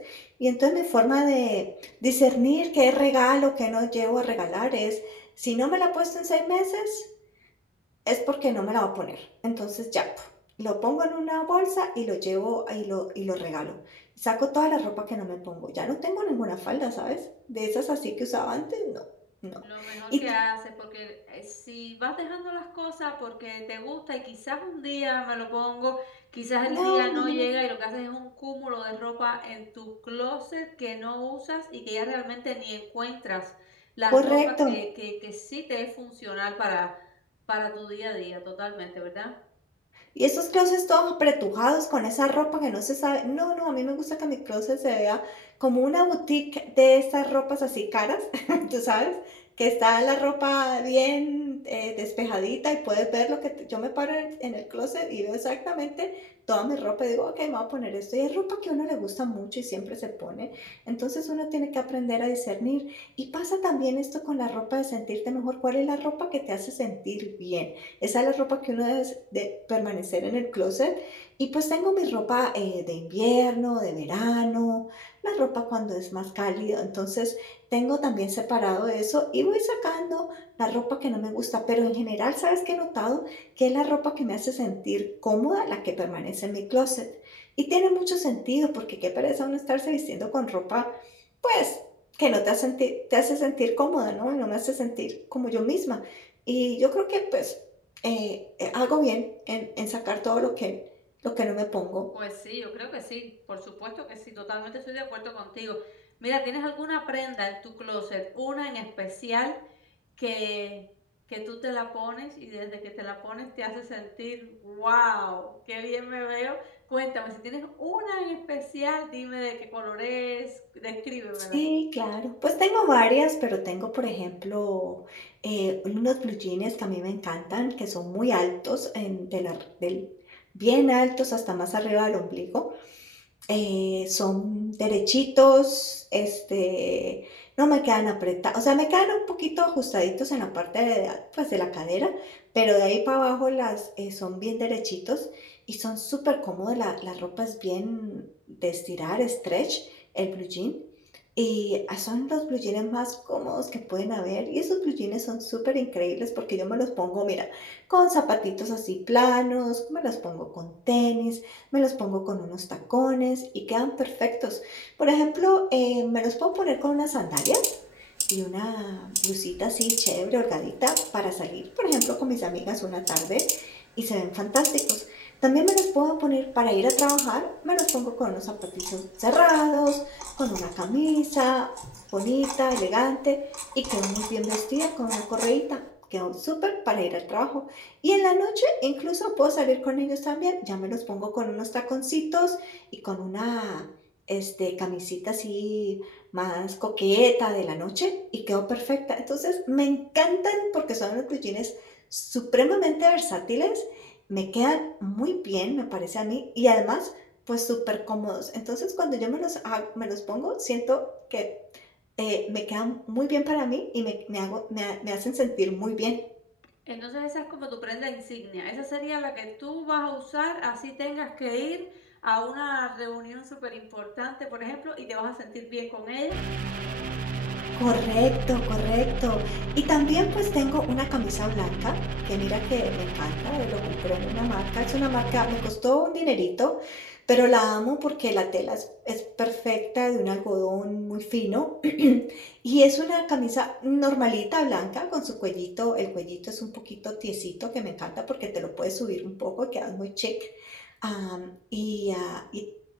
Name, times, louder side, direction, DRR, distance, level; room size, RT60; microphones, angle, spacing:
voice 1, 0.0-1.6 2.0-7.0 8.1-10.3 10.6-17.2 17.5-19.0 19.4-20.2 26.7-27.5 34.1-34.7 40.2-63.1 63.3-87.4 87.7-90.8 91.4-91.7 92.2-97.5 98.0-100.8 101.4-102.1 121.5-130.0 130.3-132.6 132.9-133.2 133.5-148.2 148.6-150.7 151.4-167.7 168.0-181.7 182.1-183.4 183.8-185.8 186.1-193.8 194.3-198.1 198.5-199.0 199.3-207.1 207.5-211.0 211.3-211.5 212.2-216.2 227.8-232.0 232.2-246.6 247.0-250.3 250.6-252.6, left 1 dB, 20° left, -1 dB, 1.7 m, -26 dB
voice 2, 19.6-33.4 33.7-34.4 34.7-36.9 37.5-39.3 102.1-105.7 106.2-109.5 110.2-110.8 111.3-120.5 120.7-121.6 216.9-221.9 222.2-226.4, left 4 dB, 70° left, 0 dB, 2.1 m, -32 dB
sound 1, 166.5-185.9, right 2 dB, 15° right, 1.8 m, -33 dB
sound 2, 226.3-235.7, right 3 dB, 45° right, 0.8 m, -31 dB
19.5 x 8.7 x 2.6 m, 0.62 s
head